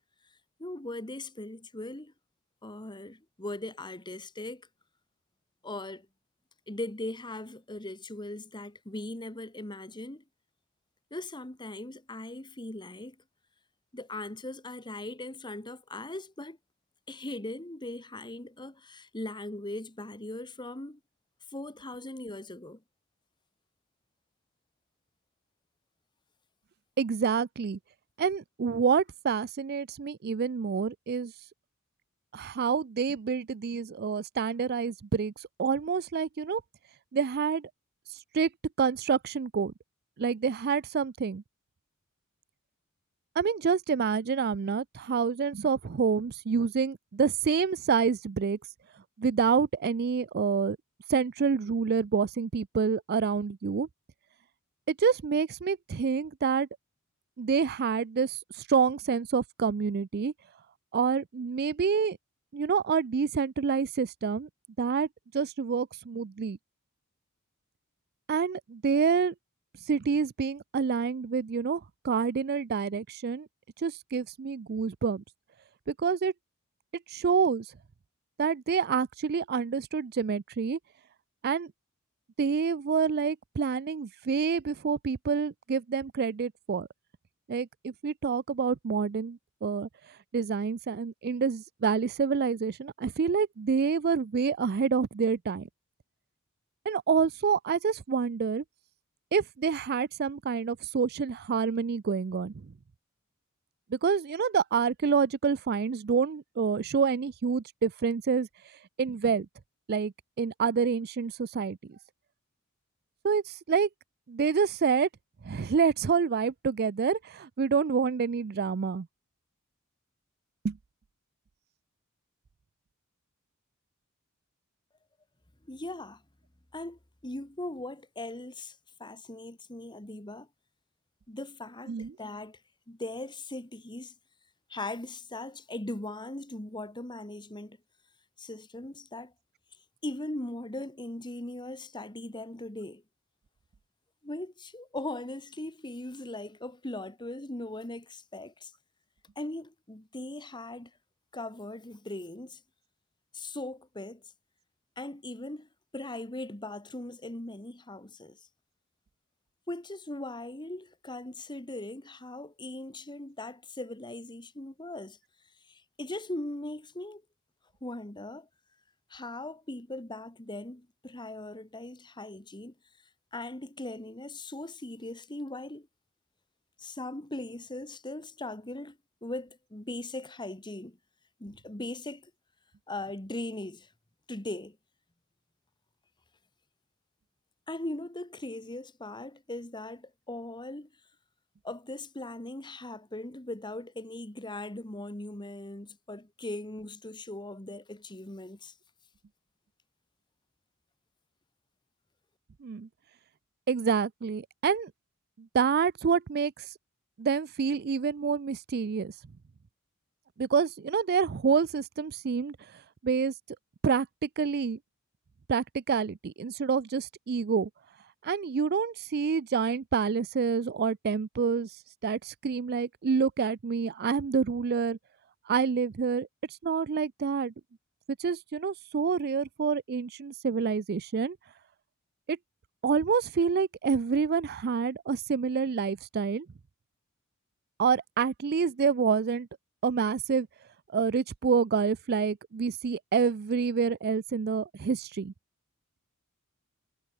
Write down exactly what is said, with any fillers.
You know, were they spiritual, or were they artistic, or did they have rituals that we never imagined? You know, sometimes I feel like the answers are right in front of us, but hidden behind a language barrier from four thousand years ago. Exactly. And what fascinates me even more is how they built these uh, standardized bricks, almost like, you know, they had strict construction code, like they had something. I mean, just imagine, Amna, thousands of homes using the same sized bricks without any uh, central ruler bossing people around you. It just makes me think that they had this strong sense of community, or maybe, you know, a decentralized system that just works smoothly, and their cities being aligned with, you know, cardinal direction. It just gives me goosebumps because it it shows that they actually understood geometry, and they were like planning way before people give them credit for. Like, if we talk about modern uh, designs and Indus Valley civilization, I feel like they were way ahead of their time. And also, I just wonder if they had some kind of social harmony going on, because you know the archaeological finds don't uh, show any huge differences in wealth like in other ancient societies. So it's like they just said, let's all vibe together, we don't want any drama. Yeah, and you know what else fascinates me, Adiba? The fact Mhm. that their cities had such advanced water management systems that even modern engineers study them today, which honestly feels like a plot twist no one expects. I mean, they had covered drains, soak pits, and even private bathrooms in many houses, which is wild considering how ancient that civilization was. It just makes me wonder how people back then prioritized hygiene and cleanliness so seriously while some places still struggle with basic hygiene, d- basic uh, drainage today. And you know, the craziest part is that all of this planning happened without any grand monuments or kings to show off their achievements. Hmm. Exactly. And that's what makes them feel even more mysterious, because you know their whole system seemed based practically practicality instead of just ego. And you don't see giant palaces or temples that scream like, look at me, I am the ruler, I live here. It's not like that, which is, you know, so rare for ancient civilization. It almost feel like everyone had a similar lifestyle, or at least there wasn't a massive uh, rich poor gulf like we see everywhere else in the history.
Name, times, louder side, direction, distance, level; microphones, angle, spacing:
voice 1, 0.6-2.1 2.6-4.7 5.6-6.1 6.7-10.2 11.1-13.2 13.9-16.6 17.1-21.0 21.5-22.8 125.7-126.2 126.7-130.5 131.3-132.6 132.9-134.1 134.7-137.8 138.4-139.3 140.0-143.0 144.2-148.7 149.4-150.9 151.3-152.6 153.3-154.2 155.0-158.4 159.7-165.2 165.6-167.2 167.8-168.5 169.1-172.7 173.3-175.9 176.8-181.0 181.4-182.3 182.9-183.9 184.3-184.8 187.7-190.9 191.6-198.7, left 1 dB, 20° left, 1.8 m, -39 dB
voice 2, 27.0-27.8 28.2-31.3 32.3-35.3 35.6-36.6 37.1-37.7 38.3-38.5 38.8-39.7 40.2-41.4 43.4-48.6 49.2-50.8 51.1-53.9 54.9-56.7 57.4-58.4 58.7-60.3 60.9-62.2 62.5-64.5 64.8-65.1 65.3-66.6 68.3-69.3 69.9-73.5 73.8-75.2 75.9-76.3 77.1-77.6 78.4-80.8 81.4-81.7 82.4-86.9 87.5-89.9 90.3-95.7 96.9-98.6 99.3-102.5 103.9-108.5 109.0-109.5 109.9-111.8 113.2-113.9 114.3-115.1 115.4-119.1 120.6-120.8 131.9-132.1 202.6-202.9 203.7-204.9 205.4-206.7 207.2-209.1 210.4-212.6 213.0-213.3 213.8-214.8 215.5-217.7 218.2-221.7 222.0-225.0 225.5-226.3 226.6-227.5 228.2-231.4 232.3-232.4 232.8-236.5 237.8-239.5 239.8-240.5 240.9-245.3, right 6 dB, 45° right, 0.4 m, -27 dB
head